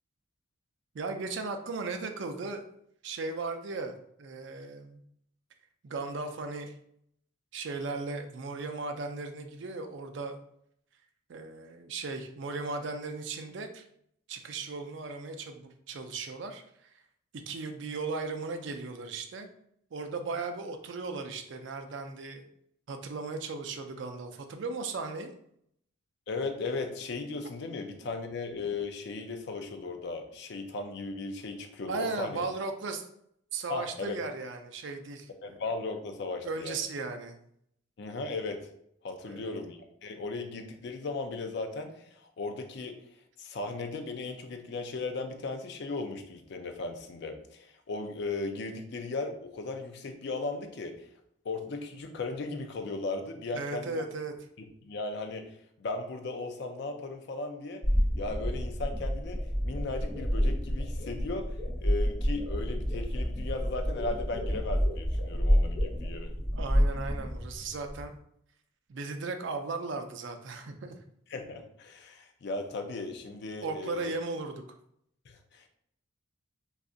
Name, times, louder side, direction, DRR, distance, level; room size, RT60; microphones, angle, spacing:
voice 1, 0.9-2.6 3.0-3.9 4.2-5.0 5.8-6.7 7.5-10.4 11.3-13.8 14.3-16.9 17.3-19.5 19.9-22.4 22.9-25.3 31.9-33.1 33.5-35.6 36.4-37.3 39.3-39.5 53.5-54.3 66.5-68.1 68.9-71.0 73.6-74.6, right 3 dB, 55° right, 6 dB, 0.4 m, -36 dB
voice 2, 26.3-32.4 33.7-34.2 35.4-36.8 38.0-38.7 39.0-43.0 43.4-51.1 51.4-54.0 54.8-57.8 58.1-66.3 71.3-74.1 75.3-75.7, left 3 dB, 55° left, 5 dB, 0.4 m, -37 dB
sound 1, 57.8-68.0, equal, 15° left, 0.8 m, -29 dB
2.4 x 2.4 x 3.7 m, 0.71 s
head